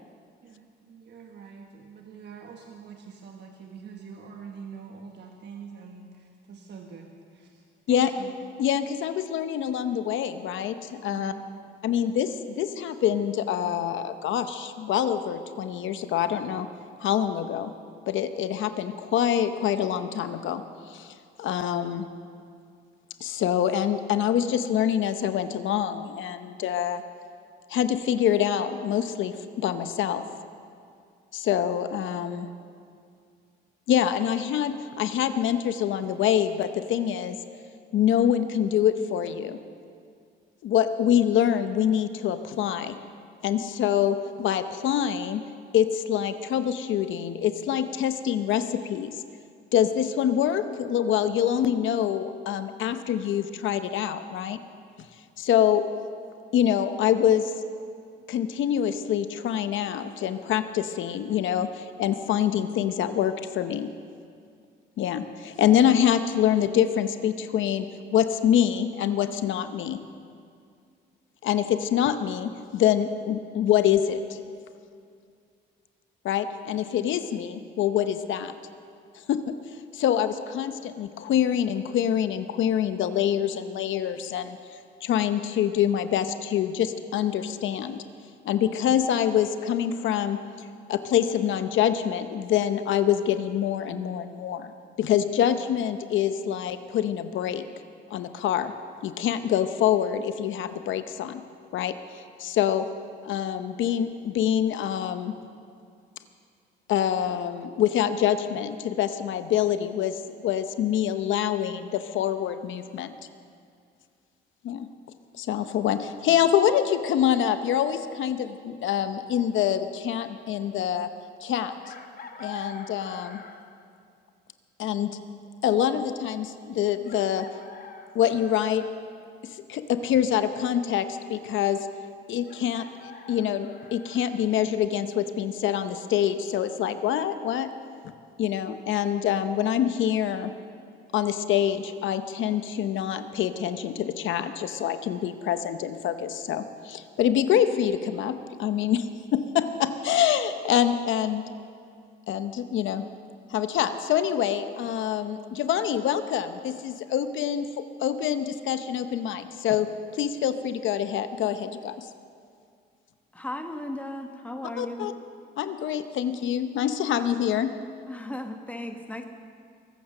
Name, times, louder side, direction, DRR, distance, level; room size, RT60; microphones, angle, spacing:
voice 1, 0.4-8.3 11.1-11.7, right 6 dB, 60° right, 2 dB, 1.3 m, -44 dB
voice 2, 8.6-11.3 11.8-16.7 17.0-17.7 18.1-20.6 20.9-21.1 21.4-22.1 23.2-27.0 27.7-30.2 31.3-32.5 33.9-37.4 37.9-39.6 40.6-43.0 43.4-45.4 45.7-49.1 49.7-54.6 55.4-55.9 56.5-57.5 58.3-63.9 65.0-70.0 71.4-74.4 76.2-78.5 79.3-79.4 79.9-84.6 85.0-88.0 88.4-90.4 90.9-94.7 95.0-97.6 98.1-98.7 99.0-101.4 101.7-102.9 103.2-105.3 106.9-113.1 114.6-114.9 115.4-121.1 121.4-121.8 122.4-123.4 124.8-125.1 125.6-127.5 128.1-128.8 129.4-131.8 132.3-132.9 133.3-137.7 138.4-140.5 141.1-149.1 149.3-151.4 152.3-153.0 153.5-157.7 158.0-159.9 160.1-162.1 164.8-165.1 165.6-167.7, left 10 dB, 75° left, 10 dB, 0.8 m, -25 dB
Chicken rooster, 121.8-123.8 125.5-125.6 127.0-129.0 132.4-134.3, left 4 dB, 45° left, 1.3 m, -45 dB
voice 3, 163.3-165.1 168.1-169.3, left 1 dB, 5° left, 4 dB, 1.2 m, -36 dB
22.5 x 8.8 x 6.7 m, 2.3 s
cardioid pair, 90°, 20 cm